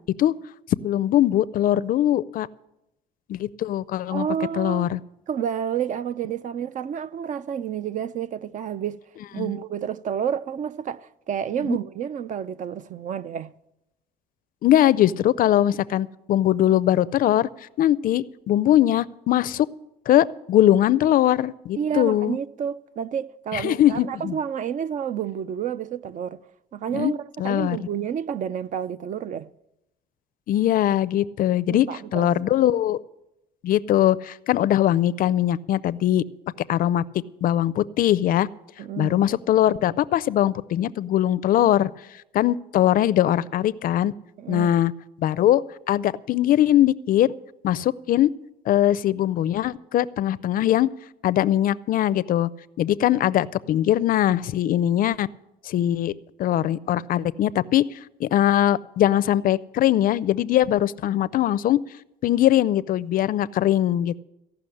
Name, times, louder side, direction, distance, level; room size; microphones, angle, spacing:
voice 1, 0.8-2.5 3.3-4.3 4.6-5.0 9.4-9.5 11.7-11.8 14.6-17.5 17.8-19.7 20.1-22.4 23.5-24.3 26.9-27.1 27.4-27.8 30.5-31.9 32.1-33.0 33.6-36.2 36.7-37.0 37.4-38.5 39.0-41.9 42.3-44.1 44.5-44.9 45.2-45.6 45.9-47.3 47.6-48.3 48.7-50.9 51.2-52.5 52.8-55.3 55.6-56.1 56.4-57.8 58.2-61.8 62.2-64.2, left 12 dB, 55° left, 0.4 m, -21 dB
voice 2, 4.1-4.9 5.3-9.0 9.3-13.5 21.8-26.4 26.7-29.5 31.7-32.3 38.8-39.2 44.4-44.7 53.1-53.2, right 8 dB, 50° right, 0.5 m, -29 dB
15.5 x 5.9 x 9.8 m
cardioid pair, 110°, 17 cm